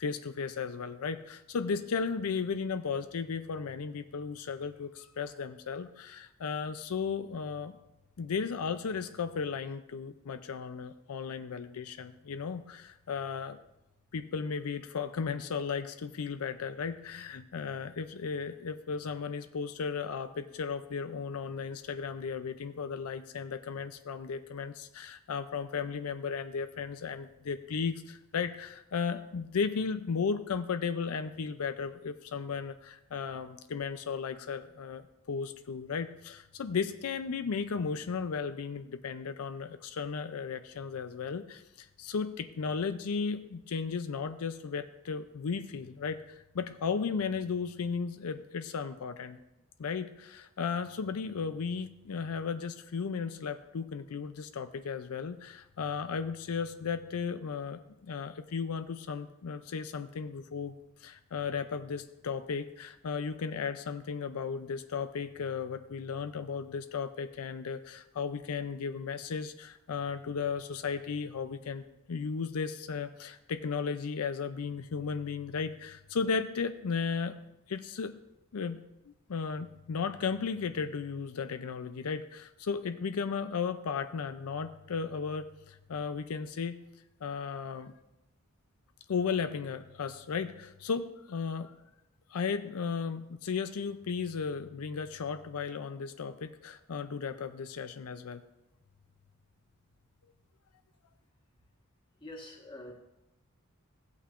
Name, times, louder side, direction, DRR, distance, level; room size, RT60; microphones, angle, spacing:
voice 1, 0.0-7.8 8.2-13.6 14.1-49.4 49.8-60.8 61.0-77.4 77.7-78.2 78.5-78.8 79.3-86.8 87.2-87.9 89.1-91.7 92.3-98.4, left 5 dB, 90° left, 10 dB, 0.5 m, -35 dB
voice 2, 102.2-103.0, left 1 dB, 20° left, 0 dB, 1.4 m, -45 dB
15.5 x 8.4 x 2.5 m, 0.91 s
head